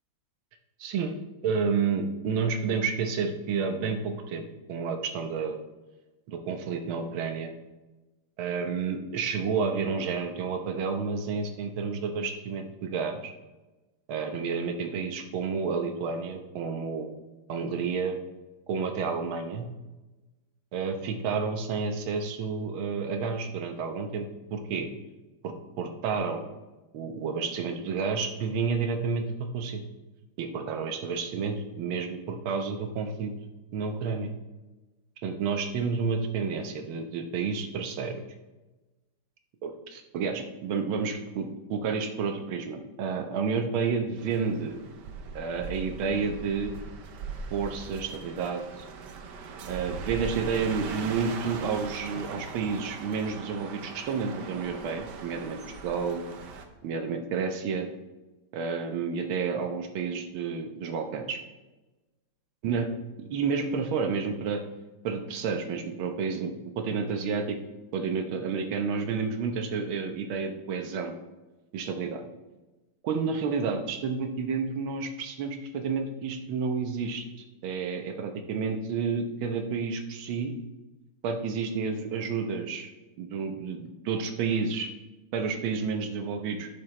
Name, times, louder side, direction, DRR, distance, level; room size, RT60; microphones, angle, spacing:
voice 1, 0.8-1.2 1.4-5.6 6.3-7.5 8.4-13.3 14.1-17.1 17.5-18.2 18.7-19.7 20.7-24.9 25.4-26.4 26.9-29.3 29.5-29.8 30.4-33.3 33.7-34.3 35.2-38.2 39.6-44.8 45.3-46.7 47.5-48.9 49.7-56.2 56.8-57.9 58.5-61.4 62.6-62.9 63.2-64.6 65.0-67.6 67.9-71.1 71.7-72.2 73.0-80.5 81.2-82.9 83.2-84.9 85.3-86.7, right 5 dB, 80° right, 5 dB, 1.7 m, -30 dB
sound 1, 44.2-56.6, right 5 dB, 65° right, 1.4 m, -40 dB
11.0 x 7.9 x 3.2 m, 1.1 s
omnidirectional pair, 2.2 m